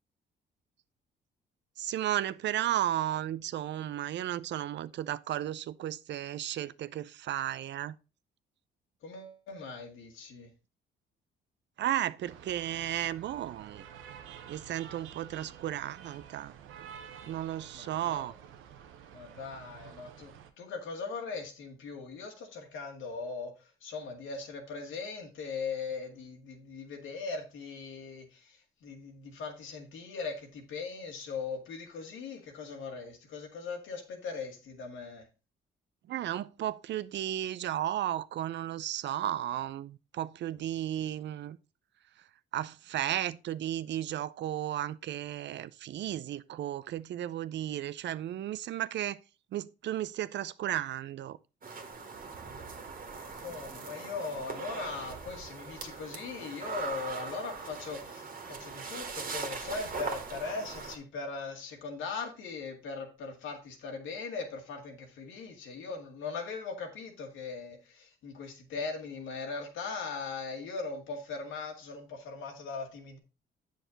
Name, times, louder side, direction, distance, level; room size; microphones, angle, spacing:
voice 1, 1.8-8.0 11.8-13.8 14.5-16.6 17.2-18.4 36.1-41.6 42.5-49.2 49.5-51.4, right 12 dB, 65° right, 0.5 m, -34 dB
voice 2, 9.0-10.5 17.7-18.3 19.1-35.3 53.1-73.2, left 4 dB, 80° left, 2.0 m, -40 dB
sound 1, 12.2-20.5, right 8 dB, 85° right, 1.0 m, -50 dB
sound 2, 51.6-60.9, right 4 dB, 45° right, 1.8 m, -41 dB
8.0 x 6.5 x 3.9 m
cardioid pair, 90°, 20 cm